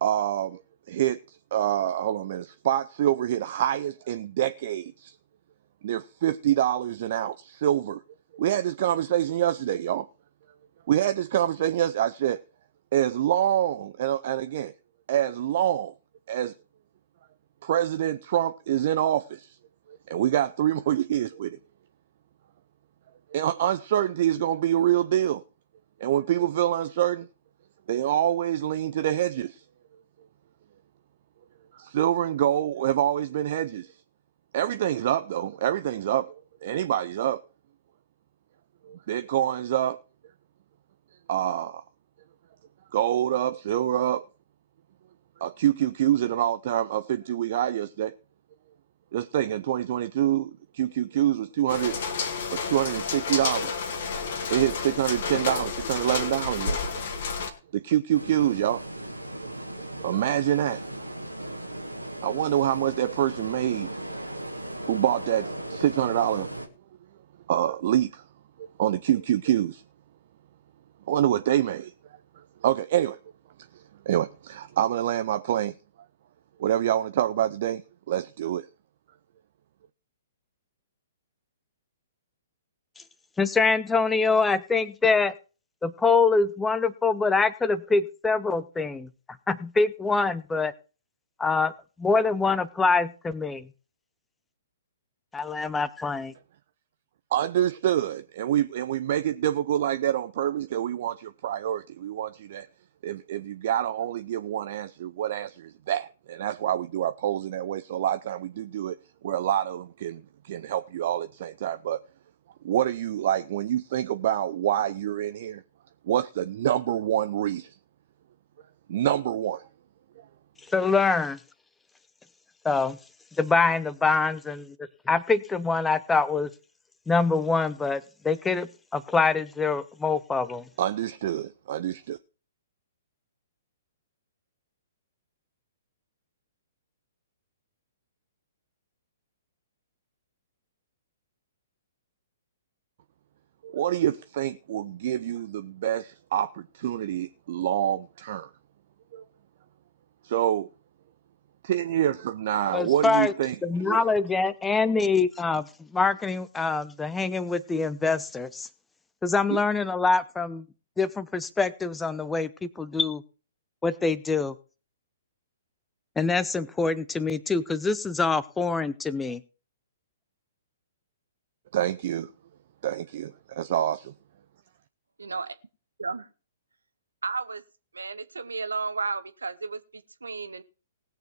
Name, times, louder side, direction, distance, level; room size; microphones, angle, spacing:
voice 1, 0.0-0.6 0.9-5.1 5.8-8.0 8.3-10.1 10.9-12.4 12.9-14.7 15.1-15.9 16.3-16.5 17.6-19.6 19.9-21.6 23.3-25.4 26.0-27.3 27.9-29.6 31.7-33.9 34.5-37.4 38.8-40.0 41.3-41.8 42.9-44.3 45.4-48.2 49.1-52.0 52.5-53.8 54.5-57.0 57.7-58.8 59.4-59.5 60.0-60.9 62.2-64.0 64.9-66.5 67.5-68.2 68.6-69.8 71.1-71.9 72.4-73.2 73.7-75.7 76.6-77.8 78.1-78.7 97.3-102.7 103.0-109.0 109.2-112.0 112.6-115.6 116.0-117.7 118.9-119.7 120.2-120.3 130.8-132.2 143.6-148.5 149.1-149.2 150.2-150.7 151.6-154.2 159.5-159.6 171.7-172.3 172.8-174.1, right 11 dB, 45° right, 0.5 m, -26 dB
sound 1, 51.7-57.5, left 5 dB, 50° left, 1.9 m, -30 dB
sound 2, 58.1-66.7, right 1 dB, 85° right, 1.5 m, -37 dB
voice 2, 83.4-85.3 85.8-89.1 89.5-90.7 91.4-91.7 92.0-93.7 95.3-96.3 120.7-121.4 122.6-123.0 123.4-124.7 125.1-126.5 127.1-130.6 152.7-153.3 153.6-155.7 155.9-158.7 159.2-160.6 161.0-163.2 163.8-164.5 166.2-169.4, left 4 dB, 10° left, 0.6 m, -24 dB
voice 3, 175.2-175.5 176.0-176.3 177.2-177.6 177.9-180.6, right 4 dB, 70° right, 0.9 m, -33 dB
19.0 x 6.9 x 4.5 m
figure-of-eight pair, 120°, 0 cm